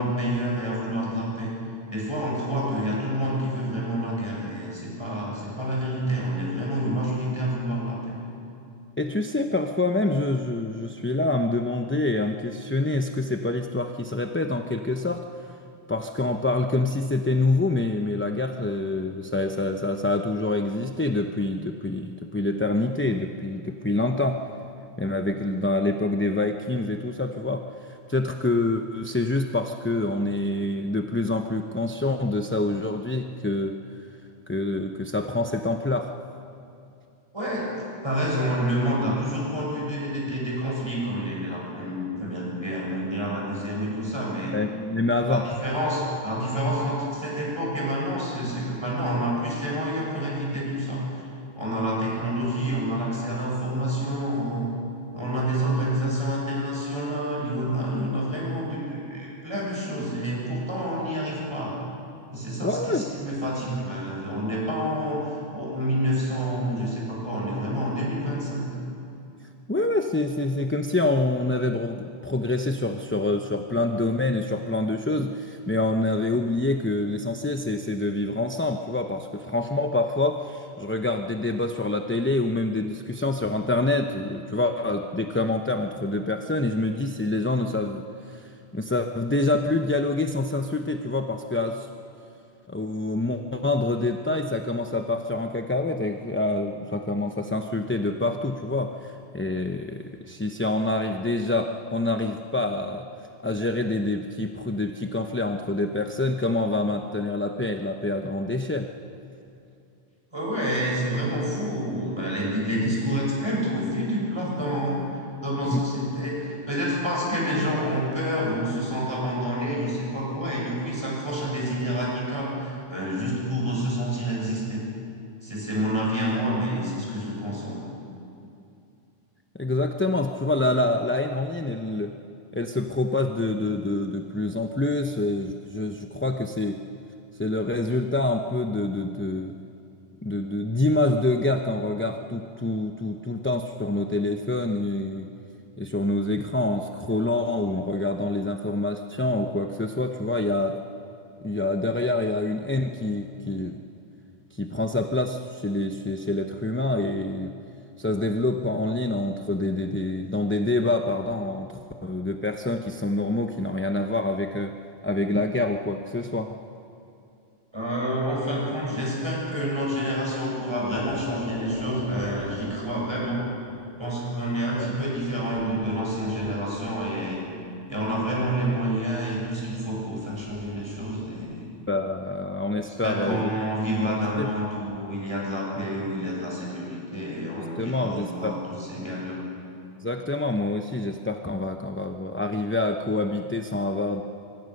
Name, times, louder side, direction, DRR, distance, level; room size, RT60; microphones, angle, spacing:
voice 1, 0.0-1.5 1.9-8.2 37.3-44.5 45.2-51.3 51.6-54.6 55.1-61.7 62.3-68.7 110.3-124.8 125.4-127.9 167.7-173.4 174.0-177.4 177.9-181.6 183.0-189.4, equal, 25° right, -4 dB, 7.8 m, -28 dB
voice 2, 9.0-15.5 15.9-24.4 25.0-33.8 34.5-36.1 44.5-45.4 62.6-63.1 69.7-91.9 92.7-103.1 103.4-108.9 115.7-115.8 129.5-132.1 132.5-136.8 137.4-139.5 140.2-145.3 145.8-150.8 151.4-153.8 154.5-157.5 158.0-164.8 165.0-166.5 174.8-174.9 181.9-183.5 184.0-184.5 187.6-188.6 190.0-194.2, left 2 dB, 10° left, 5 dB, 0.8 m, -26 dB
sound 1, 170.9-176.6 176.9-177.4 177.8-181.7, left 3 dB, 40° left, 1.8 m, -42 dB
25.0 x 24.5 x 6.7 m, 2.7 s
omnidirectional pair, 1.2 m